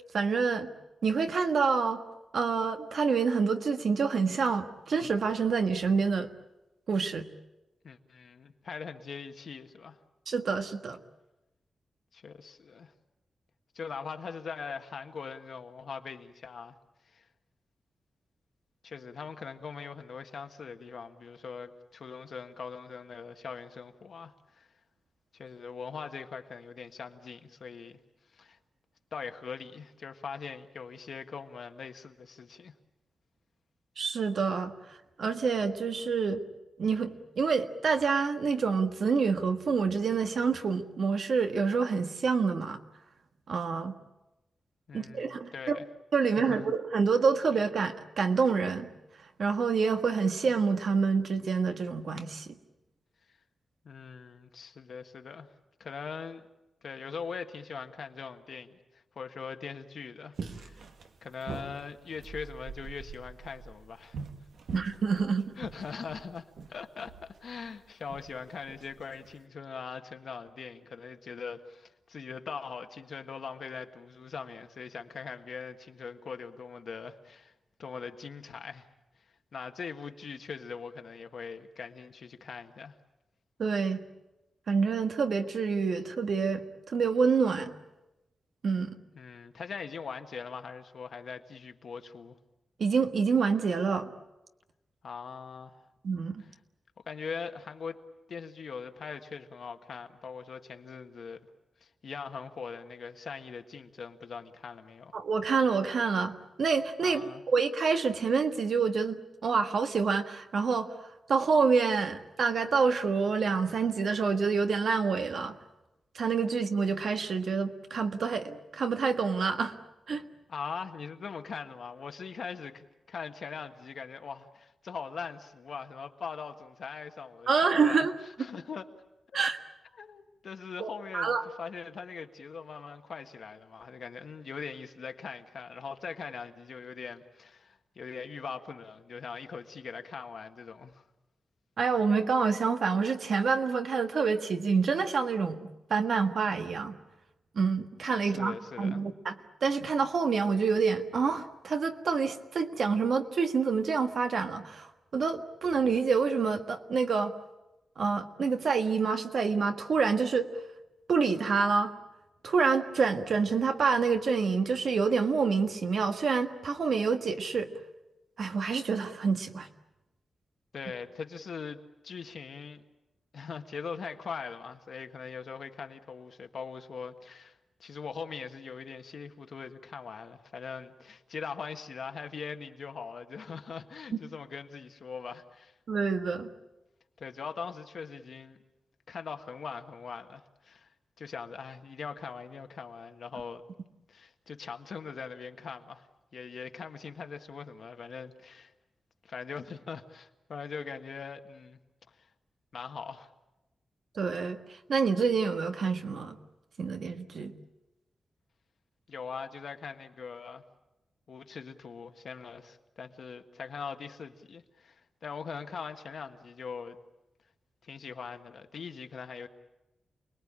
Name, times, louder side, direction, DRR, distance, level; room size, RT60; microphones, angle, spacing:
voice 1, 0.1-0.7 1.0-2.0 2.3-6.3 6.9-7.3 10.3-11.0 34.0-34.7 35.2-36.4 36.8-42.8 43.5-43.9 44.9-45.8 46.1-48.9 49.4-52.5 64.7-65.5 83.6-84.0 84.7-87.7 88.6-89.0 92.8-94.1 96.0-96.4 105.1-110.9 111.3-115.6 116.2-119.8 120.1-120.2 127.5-128.1 129.3-129.6 130.8-130.9 131.1-131.4 141.8-147.0 147.6-149.3 149.6-157.3 158.0-160.5 161.1-161.9 162.4-167.7 168.4-169.7 185.9-186.5 204.2-204.6 204.9-206.4 206.8-207.5, right 5 dB, 60° right, 7 dB, 1.6 m, -27 dB
voice 2, 7.8-10.0 12.1-12.9 13.7-16.8 17.0-17.3 18.8-24.7 25.3-28.0 28.3-28.6 29.1-32.7 44.9-45.8 46.2-46.7 53.8-55.5 55.8-56.5 56.8-60.9 61.2-64.2 65.6-66.4 66.7-77.5 77.8-78.9 79.5-82.9 89.1-92.4 95.0-95.8 96.4-96.5 97.1-98.0 98.3-101.4 101.8-105.2 107.0-107.4 120.5-128.8 129.3-129.4 129.9-141.0 148.2-149.0 170.7-171.8 172.0-172.8 173.3-185.7 187.2-188.6 189.1-193.6 194.1-196.1 196.3-198.7 199.2-201.8 202.2-202.3 202.7-203.3 209.1-210.6 211.3-217.0 217.8-219.5, left 5 dB, 60° left, 7 dB, 1.5 m, -41 dB
sound 1, 60.4-69.4, right 4 dB, 80° right, 2.0 m, -44 dB
29.0 x 21.0 x 8.8 m, 0.98 s
wide cardioid pair, 175°, 0 cm